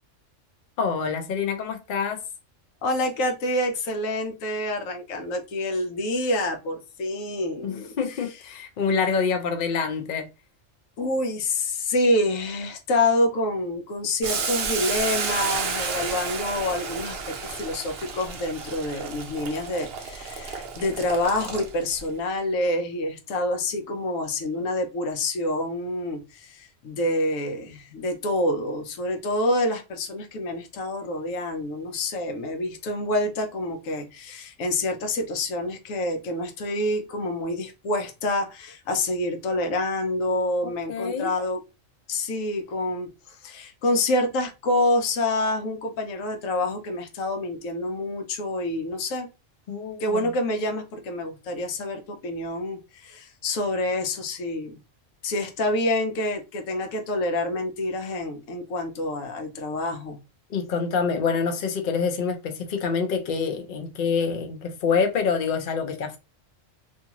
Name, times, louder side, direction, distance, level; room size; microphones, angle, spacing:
voice 1, 0.8-2.2 7.6-10.3 40.6-41.3 49.7-50.3 60.5-66.2, left 5 dB, 50° left, 0.6 m, -26 dB
voice 2, 2.8-8.2 11.0-41.6 42.1-49.3 50.0-54.8 55.2-60.2, left 1 dB, 85° left, 1.0 m, -27 dB
Boiling, 14.2-22.0, right 5 dB, 60° right, 0.8 m, -31 dB
2.7 x 2.4 x 2.8 m
omnidirectional pair, 1.3 m